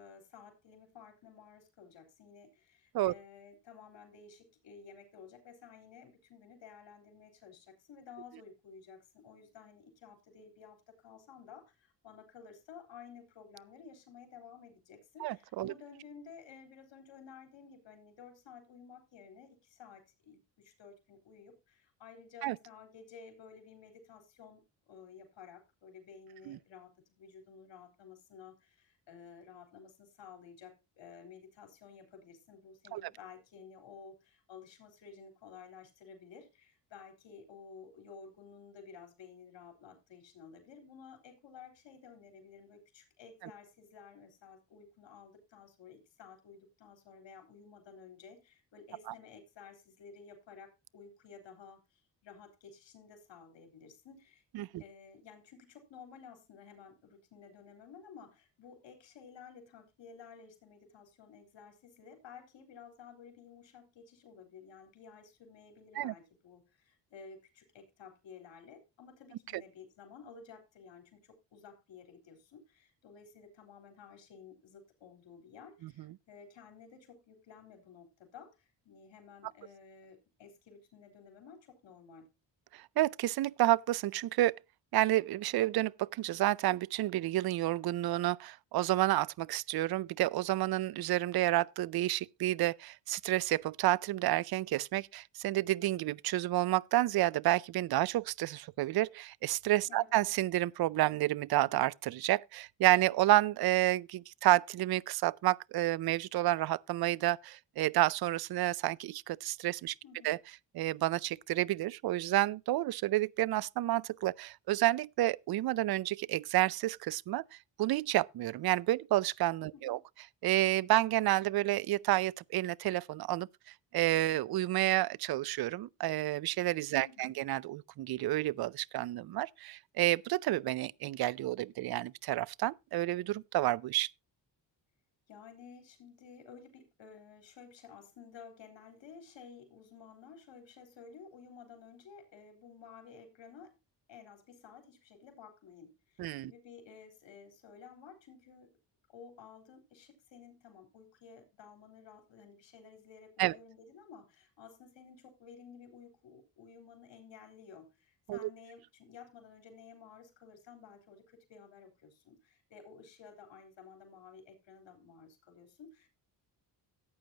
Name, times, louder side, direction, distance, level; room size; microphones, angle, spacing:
voice 1, 0.0-82.3 99.9-100.1 110.0-110.4 119.7-120.0 126.9-127.4 135.3-143.8 144.1-148.7 149.1-166.1, left 6 dB, 80° left, 3.9 m, -54 dB
voice 2, 15.2-15.7 22.4-22.6 26.5-26.6 32.9-33.0 54.5-54.8 66.0-66.1 83.0-84.6 84.9-109.9 110.2-110.4 110.7-117.4 117.8-120.0 120.4-123.5 123.9-134.1 146.2-146.5 153.4-153.5 158.3-158.5, right 15 dB, 55° right, 0.5 m, -30 dB
14.5 x 9.1 x 2.8 m
cardioid pair, 100°, 44 cm